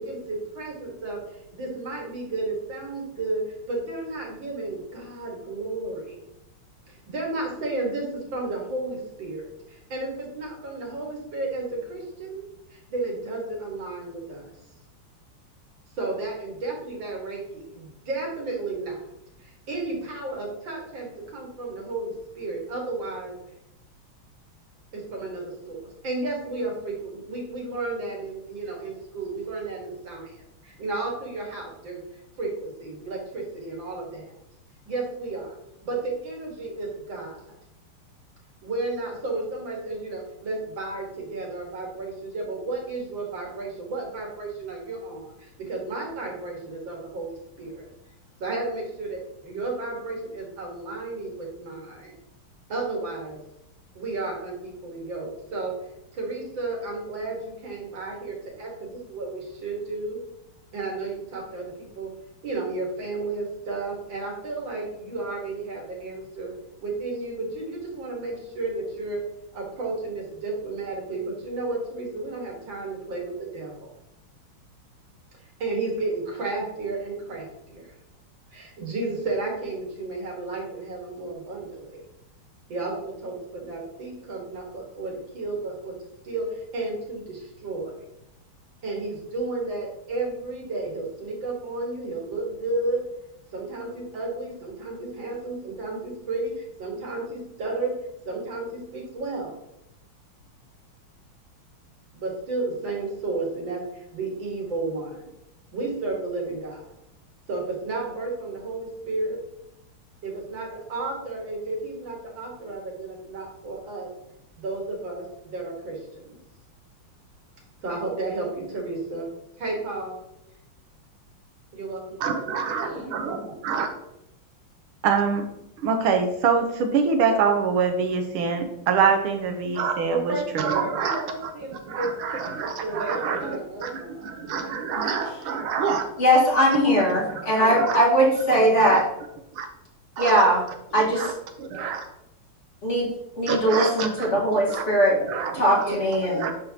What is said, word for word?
It's in presence of, this might be good, it sounds good, but they're not giving God glory. They're not saying this is from the Holy Spirit. And if it's not from the Holy Spirit as a Christian, then it doesn't align with us. So that is definitely that Reiki. Definitely not. Any power of touch has to come from the Holy Spirit. Otherwise, it's from another source. And yes, we are frequent. We, we learn that in, you know, in school. We learn that in science. You know, all through your house, there's frequencies, electricity, and all of that. Yes, we are. But the energy is God. We're not, so when somebody says, you know, let's vibe together, vibrations, yeah, but what is your vibration? What vibration are you on? Because my vibration is of the Holy Spirit. So I have to make sure that your vibration is aligning with mine. Otherwise, we are unequally yoked. So, Teresa, I'm glad you came by here to ask, because this is what we should do. And I know you talk to other people, you know, your family and stuff, and I feel like you already have the answer within you, but you, you just want to make sure that you're approaching this diplomatically. But you know what, Teresa, we don't have time to play with the devil. And he's getting craftier and craftier. Jesus said, I came that you may have life and have it more abundantly. He also told us, but now the thief comes not but for to kill, but for to steal and to destroy. And he's doing that every day. He'll sneak up on you. He'll look good. Sometimes he's ugly. Sometimes he's handsome. Sometimes he's pretty. Sometimes he stutters. Sometimes he speaks well. But still the same source, and that's the evil one. We serve the living God. So if it's not birthed from the Holy Spirit, if it's not the author, if he's not the author of it, then it's not for us, those of us that are Christians. So I hope that helped you, Teresa. Hey, Paul. You're welcome. Um, okay, so to piggyback off of what V is saying, a lot of things that V said was true. Yes, I'm here. And I, I would say that, yeah, I just need, need to listen to the Holy Spirit talk to me and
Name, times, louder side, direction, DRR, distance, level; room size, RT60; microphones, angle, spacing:
voice 1, 0.0-6.2 6.9-12.4 12.7-14.4 16.0-19.0 19.4-23.3 24.9-32.0 32.4-34.2 34.9-35.5 35.8-37.5 38.6-47.9 48.4-52.1 52.7-53.4 53.9-55.7 56.1-60.2 60.7-62.1 62.4-66.5 66.8-69.2 69.5-73.9 75.6-77.9 78.5-82.0 82.7-85.9 86.2-87.9 88.8-93.0 93.5-97.9 98.3-99.6 102.1-105.3 105.7-106.8 107.5-109.4 110.2-114.1 114.6-116.4 117.8-119.3 119.6-120.2 121.7-123.1 130.1-130.5 130.8-134.3 137.6-137.9 145.7-146.0, right 3 dB, 65° right, -1 dB, 2.3 m, -32 dB
voice 2, 122.2-123.9 125.0-125.4 125.8-131.2 131.9-136.0 136.9-137.4 137.7-138.0 138.8-139.0 139.6-139.7 140.2-140.5 141.1-141.3 141.6-142.1 143.5-144.8 145.2-145.6 146.4-146.5, right 6 dB, 85° right, 5 dB, 1.7 m, -26 dB
voice 3, 136.2-139.0 140.2-140.6 140.9-141.3 142.8-143.1 143.4-145.1 145.5-146.4, equal, 35° left, -4 dB, 1.7 m, -20 dB
10.5 x 3.5 x 2.8 m, 0.83 s
omnidirectional pair, 2.3 m